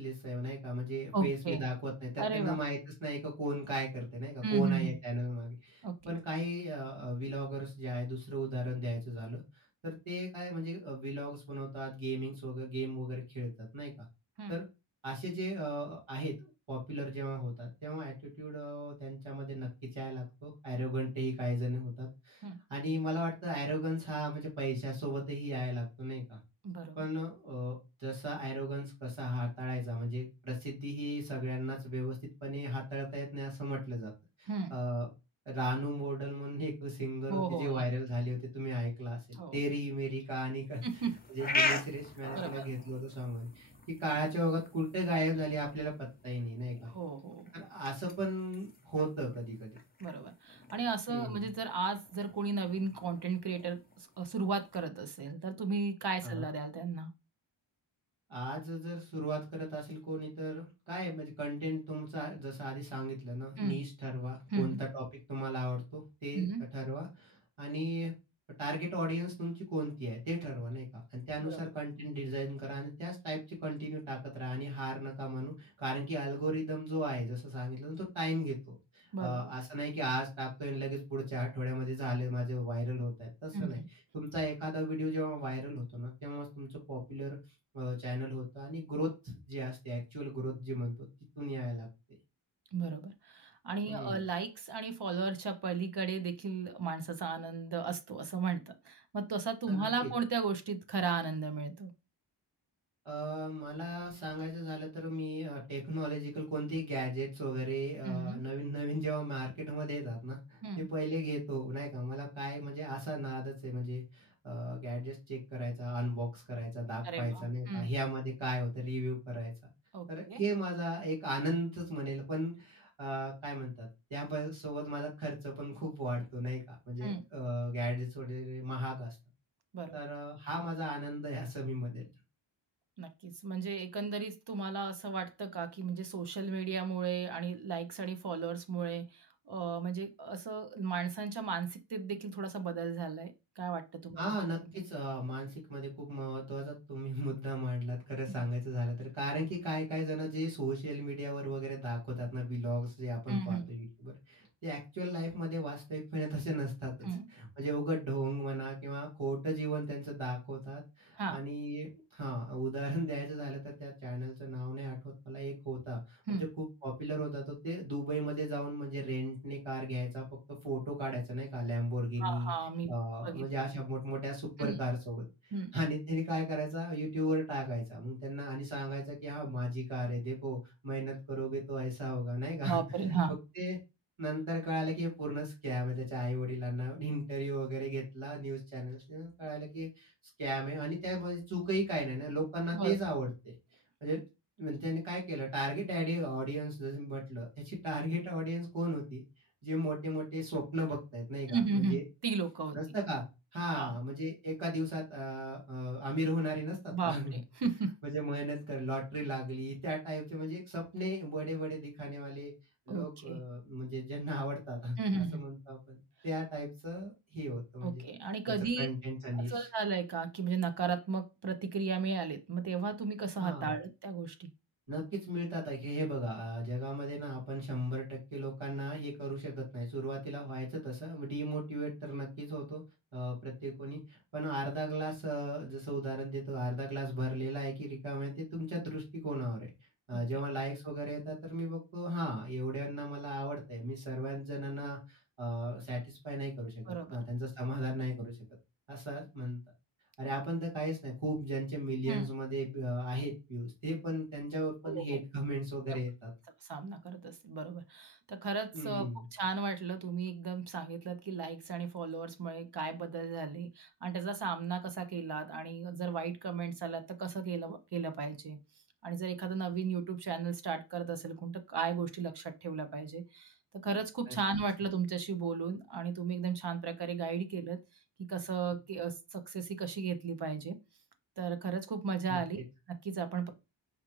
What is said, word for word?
आहे का, म्हणजे फेस ओके. मी दाखवत नाही. तर अरे त्यांना वाह! माहीतच नाही का कोण काय करते नाही का, हं, कोण आहे हं. या चॅनलमागे. ओके. पण काही अ, अ, व्लॉगर्स जे आहे दुसरं उदाहरण द्यायचं झालं, तर ते काय म्हणजे अ, व्लॉग्स बनवतात, गेमिंग्स वगैरे गेम वगैरे खेळतात नाही का. हं. तर असे जे अ, आहेत पॉप्युलर जेव्हा होतात, तेव्हा ॲटिट्यूड अ, त्यांच्यामध्ये नक्कीच यायला लागतो. ॲरोगंटही काही जण होतात हं. आणि मला वाटतं ॲरोगन्स हा म्हणजे पैशासोबतही यायला लागतो नाही का. बरोबर. पण अ, जसा ॲरोगन्स कसा हाताळायचा म्हणजे प्रसिद्धी ही सगळ्यांनाच व्यवस्थितपणे हाताळता येत नाही असं म्हटलं जातं. हं. अ, रानू मॉडेल म्हणून एक सिंगर हो, होती जी हो. व्हायरल झाली होती तुम्ही ऐकलं असेल. हो. तेरी मेरी कहाणी का म्हणजे हिमेश रेशमियाने तिला बरोबर. घेतलं होतं सॉन्गमध्ये. ती काळाच्या ओघात कुठे गायब झाली आपल्याला पत्ताही नाही, नाही का. हो, हो, तर हो. असं पण होतं कधी-कधी. बरोबर आणि असं म्हणजे हं. जर आज जर कोणी नवीन कंटेंट क्रिएटर अ, सुरुवात करत असेल, तर तुम्ही काय हां. सल्ला द्याल त्यांना? आज जर सुरुवात करत असेल कोणी तर काय आहे म्हणजे कंटेंट तुमचा जसं आधी सांगितलं ना, हं. निश ठरवा. हं. कोणता टॉपिक तुम्हाला आवडतो ते हं. ठरवा आणि टार्गेट ऑडियन्स तुमची कोणती आहे ते ठरवा नाही का आणि त्यानुसार बरोबर. कंटेंट डिझाइन करा आणि त्याच टाइपचे कंटिन्यू टाकत राहा आणि हार नका मानू. कारण की अल्गोरिदम जो आहे जसं सांगितलं ना, तो टाईम घेतो. अ, बरोबर. असं नाही की आज टाकतोय आणि लगेच पुढच्या आठवड्यामध्ये झाले माझे व्हायरल होत आहेत, तसं नाही. हं. तुमचा एखादा व्हिडिओ जेव्हा व्हायरल होतो ना, तेव्हाच तुमचं पॉप्युलर अ, चॅनल होतं आणि ग्रोथ जी असते, ॲक्चुअल ग्रोथ जी म्हणतो तिथून यायला लागते. बरोबर आणि अ, हं. लाइक्स आणि फॉलोअर्सच्या पलीकडे देखील माणसाचा आनंद असतो असं म्हणतात. मग तसा हां, तुम्हाला नक्कीच. कोणत्या गोष्टीत खरा आनंद मिळतो? अ, मला सांगायचं झालं तर मी अ, टेक्नॉलॉजिकल कोणतेही गॅजेट्स वगैरे अ, हं. नवीन-नवीन जेव्हा मार्केटमध्ये येतात ना, हं. मी पहिले घेतो नाही का. मला काय म्हणजे असा नादच आहे म्हणजे अ, गॅजेट्स चेक करायचा, अनबॉक्स करायचा, अरे वाह! दाखवायचा नाही का. हं. ह्यामध्ये काय होतं रिव्ह्यू करायचा. तर ओके. हे माझा एक आनंदच म्हणेल. पण अ, काय म्हणतात त्या ब सोबत माझा खर्च पण खूप वाढतो नाही का. म्हणजे हं. अ, गॅजेट्स वगैरे महाग असतात. बरोबर. तर अ, हा माझा आनंद आहे असं मी म्हणेल. नक्कीच. म्हणजे एकंदरीत तुम्हाला असं वाटतं का, की म्हणजे सोशल मीडियामुळे आणि लाइक्स आणि फॉलोअर्समुळे अ, म्हणजे असं माणसांच्या मानसिकतेत देखील थोडासा बदल झालाय? काय वाटतं तुम्हाला हां, त्याबद्दल? नक्कीच अ, मानसिकमध्ये खूप महत्त्वाचा तुम्ही मुद्दा मांडलात खरं हं. सांगायचं झालं तर. कारण की काही-काही जण जे सोशल मीडियावर वगैरे दाखवतात ना व्लॉग्स जे आपण हं, हं. पाहतो YouTubeवर, ते ॲक्चुअल लाईफमध्ये वास्तविकपणे तसे नसतातच. हं. म्हणजे उगाच ढोंग म्हणा किंवा खोटं जीवन त्यांचं दाखवतात हां. आणि हां, उदाहरण द्यायचं झालं तर त्या चॅनलचं नाव नाही आठवत मला. एक होता हं. म्हणजे खूप पॉप्युलर होता तो. ते दुबईमध्ये जाऊन म्हणजे रेंटने कार घ्यायचा, फक्त फोटो काढायचा नाही का हां, Lamborghini हां. मी अ, म्हणजे बघितलं. अशा मोठमोठ्या सुपर हं, कारसोबत हं. आणि त्याने काय करायचा YouTubeवर टाकायचा. मग त्यांना आणि सांगायचा, की "हां, माझी कार है, देखो मेहनत करोगे तो ऐसा होगा." नाही का? बापरे! हां. मग ते नंतर कळालं, की हे पूर्ण स्कॅम आहे. त्याच्या आई-वडिलांना इंटरव्ह्यू वगैरे घेतला न्यूज चॅनल्सने. कळालं, की स्कॅम आहे आणि त्यामध्ये चूकही काही नाही ना. लोकांना तेच बरोबर. आवडते. म्हणजे म्हणजे त्याने काय केलं टार्गेट ऑडि ऑडियन्स जसं म्हटलं, त्याची टार्गेट ऑडियन्स कोण होती? जे मोठे-मोठे स्वप्न बघतायत नाही हं, का? हं, हं. म्हणजे ती लोकं होती. नसतं का? हां. हां, म्हणजे एका दिवसात अ, अ, अमीर होणारे नसतात का? बापरे! म्हणजे मेहनत कर, लॉटरी लागली त्या टाइपचे म्हणजे सपने बडे-बडे दिखाने वाले लोक ओके. अ, म्हणजे ज्यांना आवडतात हं, हं, असं हं. म्हणतो आपण. त्या टाइपचं हे होतं म्हणजे ओके. आणि त्याचं कधी कंटेंटचा असं निश. झालंय का, की म्हणजे नकारात्मक प्रतिक्रिया मिळालीत, मग तेव्हा तुम्ही कसं हां. हाताळलं त्या गोष्टी? नक्कीच मिळतात आहे, की हे बघा अ, जगामध्ये ना आपण शंभर टक्के लोकांना हे करू शकत नाही. सुरुवातीला व्हायचं तसं डिमोटिव्हेट तर नक्कीच होतो अ, प्रत्येक कोणी. पण अर्धा ग्लास अ, जसं उदाहरण देतो, अर्धा ग्लास भरलेला आहे की रिकामा आहे ते तुमच्या दृष्टिकोनावर आहे. अ, ओके. जेव्हा लाइक्स वगैरे येतात तर मी बघतो हां, एवढ्यांना मला आवडतंय. मी सर्वाच जणांना अ, सॅटिस्फाय नाही करू शकत. अ, बरोबर. त्यांचं समाधान नाही करू शकत. असं म्हणतात. अरे, आपण तर काहीच नाही. खूप ज्यांचे हं. मिलियन्समध्ये अ, आहेत व्ह्यूज ते पण त्यांच्यावर पण हो, हो. हेट कमेंट्स वगैरे येतात. सा सामना करत असतील. बरोबर. तर खरंच अ, खूप हं. छान वाटलं. तुम्ही एकदम सांगितलत, की लाइक्स आणि फॉलोअर्समुळे काय बदल झाले आणि त्याचा सामना कसा केलात आणि जर वाईट कमेंट्स आल्या तर कसं केलं केलं पाहिजे आणि जर एखादं नवीन YouTube चॅनल स्टार्ट करत असेल कोण, तर काय गोष्टी लक्षात ठेवल्या पाहिजे. तर खरंच खूप छान नक्कीच. वाटलं तुमच्याशी बोलून आणि तुम्ही एकदम छान प्रकारे गाईड केलत, की कसं सक्सेस ही कशी घेतली पाहिजे. तर खरंच खूप मजा आली. नक्कीच. नक्कीच आपण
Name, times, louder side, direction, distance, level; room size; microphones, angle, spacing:
voice 1, 0.0-9.4 9.8-14.1 14.5-14.6 15.0-19.7 20.0-26.4 27.0-32.2 32.4-34.1 34.4-35.1 35.5-40.8 41.3-43.7 44.0-46.9 47.5-49.8 51.1-51.4 56.2-56.5 58.3-66.4 66.7-68.1 68.6-83.8 84.1-87.4 87.7-91.1 91.4-91.9 93.9-94.2 99.7-100.1 103.1-119.5 120.1-129.2 129.9-132.1 144.2-170.2 170.6-172.5 172.9-175.2 175.7-182.8 183.1-183.2 183.6-183.8 184.2-190.1 190.4-193.6 194.0-194.2 194.6-199.2 199.6-202.0 202.7-203.2 203.5-207.4 208.0-212.5 212.9-218.0 218.8-219.7 223.4-223.7 224.9-232.8 233.1-239.7 240.1-246.8 247.1-248.4 248.9-249.6 250.2-256.3 258.7-259.2 274.3-274.4 282.3-282.4, right 1 dB, 75° right, 1.9 m, -36 dB
voice 2, 1.1-1.6 2.2-2.6 4.4-5.0 5.8-6.1 14.4-14.5 22.4-22.6 26.6-27.1 34.5-34.7 37.3-37.7 39.4-39.6 40.8-41.2 42.3-42.6 46.9-47.5 50.0-57.1 63.6-63.8 64.5-64.8 66.3-66.6 71.4-71.6 79.1-79.5 83.5-83.9 92.7-101.9 108.0-108.4 110.6-110.9 117.0-117.9 119.9-120.4 127.0-127.2 129.7-130.0 133.0-144.3 148.3-148.4 153.3-153.7 157.0-157.3 161.2-161.4 166.3-166.4 172.2-172.9 173.2-173.4 174.6-174.8 175.5-175.7 182.6-183.3 192.7-193.0 201.5-202.8 203.7-204.0 206.9-207.9 212.9-213.4 215.0-215.4 217.8-218.9 219.3-224.5 240.1-240.2 246.9-247.2 252.1-252.2 254.8-255.2 255.9-256.0 256.6-259.1 259.3-268.6 269.0-273.5 273.8-277.8 278.2-280.8 281.4-282.6 282.9-283.5, right 5 dB, 55° right, 0.7 m, -35 dB
sound 1, 40.7-54.8, left 3 dB, 20° left, 0.7 m, -41 dB
4.9 x 2.4 x 2.9 m
wide cardioid pair, 45°, 48 cm